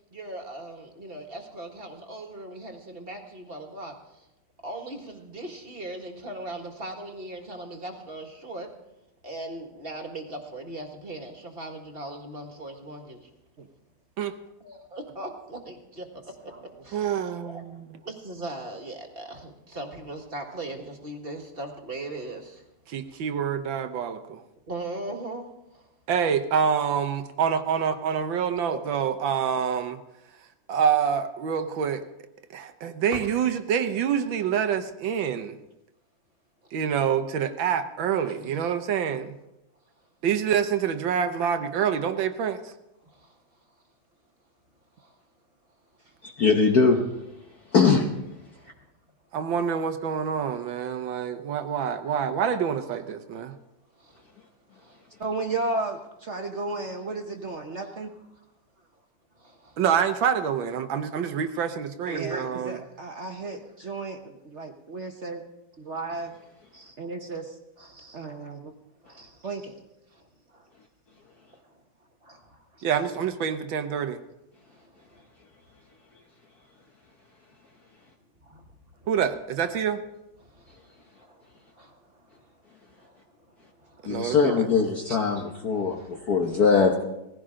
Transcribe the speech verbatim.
your, um, you know, escrow account was over, we had to send it back to you, blah, blah, blah. Only for this year, they turn around the following year and tell him his escrow is short, and now to make up for it, he has to pay an extra five hundred dollars a month for his mortgage. Mm. Oh my God. This is, uh, yeah, no. Some people stop playing, just leave this stuff the way it is. Key keyword diabolical. Mm-hmm. Hey, um, on a on a on a real note though, um, uh, real quick, they usually they usually let us in, you know, to the app early. You know what I'm saying? They usually let us into the draft lobby early, don't they, Prince? Yeah, they do. I'm wondering what's going on, man. Like, why, why, why, why they doing us like this, man? So when y'all try to go in, what is it doing? Nothing? No, I ain't trying to go in. I'm, I'm just, I'm just refreshing the screen. Yeah, um, that, I, I hit join, like where it says live, and it's just um, blinking. Yeah, I'm just, I'm just waiting for ten thirty. Who that? Is that Tia? No, certainly gave us time before before the draft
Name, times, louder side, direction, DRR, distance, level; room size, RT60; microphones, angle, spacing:
voice 1, 0.0-4.3 4.6-8.7 9.2-13.3 14.6-16.5 16.8-17.6 18.0-22.6 23.0-23.2 24.7-25.9 28.7-29.0 33.1-33.2 38.3-38.6 41.4-41.6 43.0-43.4 45.0-45.1 48.5-48.8 53.9-54.3 54.7-55.2 57.8-57.9 58.8-59.0 59.3-59.8 62.0-62.9 63.2-63.4 66.1-66.2 66.7-67.0 67.8-68.4 69.0-69.6 70.1-70.7 71.3-71.8 72.2-72.9 74.7-75.3 78.4-79.1 80.4-81.4 81.7-84.3 86.0-86.1, right 2 dB, 30° right, 3 dB, 1.8 m, -40 dB
voice 2, 16.9-18.0 22.9-24.4 26.1-30.0 30.7-32.0 32.5-35.6 36.7-39.3 40.2-42.7 49.3-53.5 59.8-62.8 72.8-74.2 79.1-80.0 84.0-84.6, right 7 dB, 70° right, 9 dB, 1.6 m, -26 dB
voice 3, 46.2-47.0 47.7-48.1 84.0-87.0, left 5 dB, 50° left, 1 dB, 1.5 m, -21 dB
voice 4, 55.2-58.1 62.1-65.4 65.8-66.3 67.0-67.6 68.1-68.7 69.4-69.8, right 3 dB, 50° right, 5 dB, 0.9 m, -33 dB
18.0 x 15.5 x 3.8 m, 0.92 s
omnidirectional pair, 2.3 m